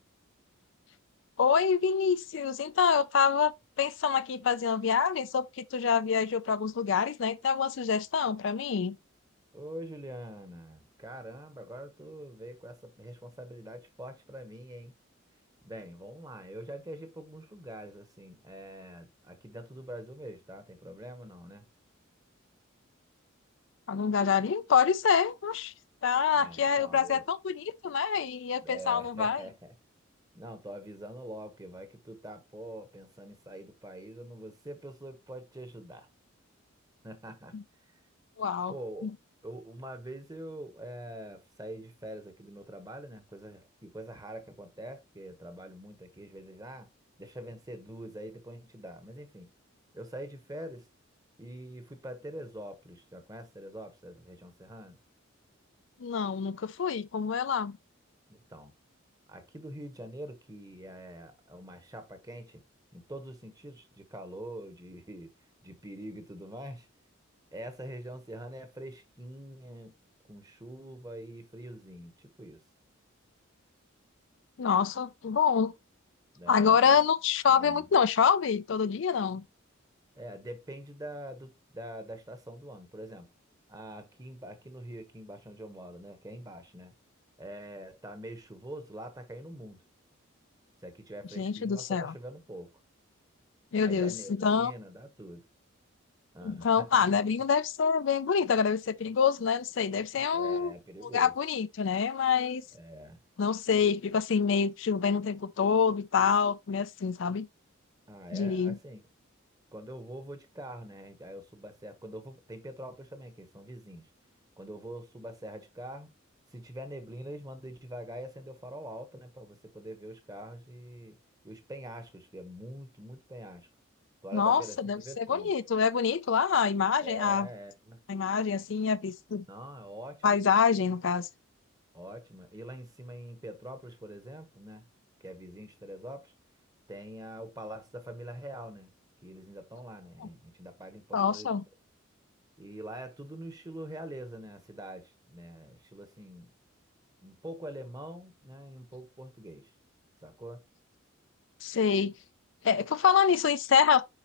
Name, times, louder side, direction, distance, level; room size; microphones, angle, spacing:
voice 1, 1.4-3.5 3.8-9.0 23.9-25.7 26.0-29.4 38.4-38.7 39.0-39.1 56.0-57.8 74.6-75.7 76.5-79.4 91.4-92.1 93.7-94.7 96.4-100.7 101.1-102.6 103.4-107.5 108.3-108.8 124.3-127.5 128.1-129.5 130.2-131.3 140.2-140.3 141.1-141.6 151.6-152.1 152.6-154.0, left 6 dB, 60° left, 0.4 m, -26 dB
voice 2, 9.5-14.9 15.6-21.6 26.3-27.2 28.6-29.7 30.3-36.1 37.0-37.5 38.7-39.1 39.4-46.9 47.2-49.5 49.9-50.9 51.4-55.0 58.3-58.7 59.3-62.6 62.9-65.3 65.6-66.9 67.5-69.9 70.3-72.6 76.3-77.0 77.5-77.8 80.2-83.3 83.7-86.9 87.4-89.8 90.8-92.7 93.8-95.4 96.3-97.0 100.3-101.3 102.7-103.2 108.1-109.0 109.7-114.1 114.6-116.1 116.5-121.2 121.4-123.7 124.2-125.5 127.0-128.0 129.5-130.4 131.9-134.8 135.2-136.3 136.9-138.9 139.2-141.5 142.6-146.5 147.2-149.7 150.2-150.6, right 1 dB, 15° right, 1.0 m, -44 dB
9.6 x 4.1 x 2.9 m
head